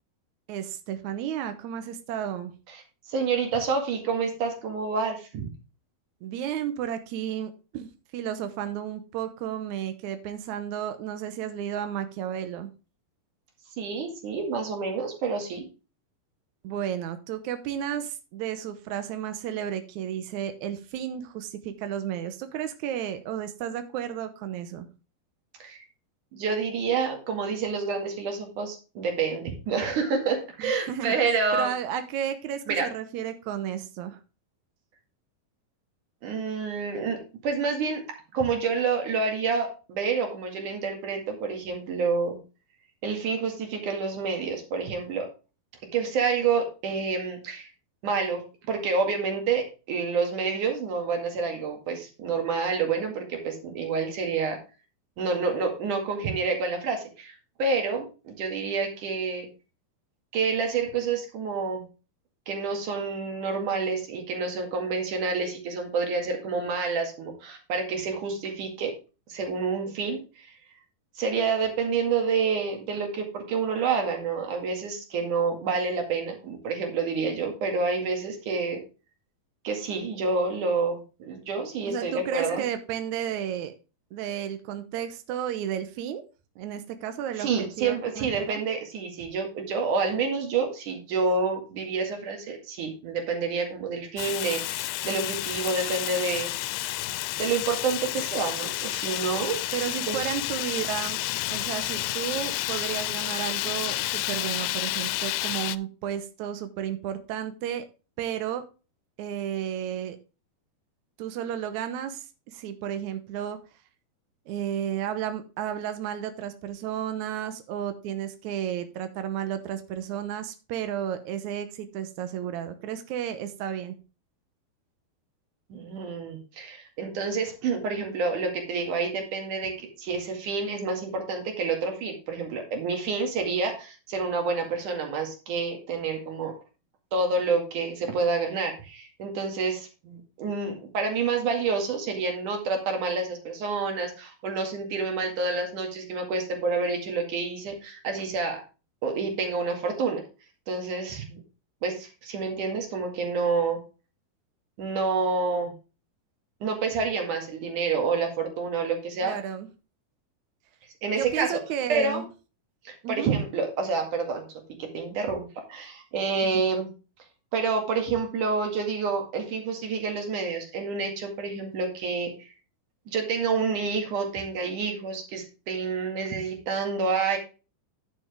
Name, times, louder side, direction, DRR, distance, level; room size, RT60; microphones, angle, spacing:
voice 1, 0.5-2.5 6.2-12.7 16.6-24.9 30.6-31.2 31.5-34.2 81.9-83.7 84.1-86.2 86.6-88.6 99.7-101.2 101.5-107.9 108.2-108.6 109.2-110.2 111.2-113.6 114.5-123.9 159.2-159.7 161.1-162.2 163.0-163.3 166.4-166.5, right 10 dB, 75° right, 9 dB, 1.8 m, -33 dB
voice 2, 3.1-5.5 13.8-15.6 25.6-25.9 26.3-31.7 32.7-32.9 36.2-38.0 38.3-42.4 43.0-45.3 45.9-47.7 48.0-54.6 55.2-59.5 60.3-61.8 62.5-68.9 69.3-70.6 71.1-78.8 79.6-82.6 87.4-96.5 97.4-99.6 100.1-100.2 125.7-136.5 137.1-148.6 149.0-150.2 150.7-151.4 151.8-153.8 154.8-155.7 156.6-159.4 161.0-161.6 161.9-162.2 162.8-164.4 164.8-166.9 167.5-172.5 173.1-177.4, right 4 dB, 55° right, 3 dB, 3.4 m, -28 dB
Fire, 94.2-105.8, left 17 dB, 85° left, 2.5 m, -30 dB
10.5 x 6.9 x 3.4 m, 0.32 s
omnidirectional pair, 4.5 m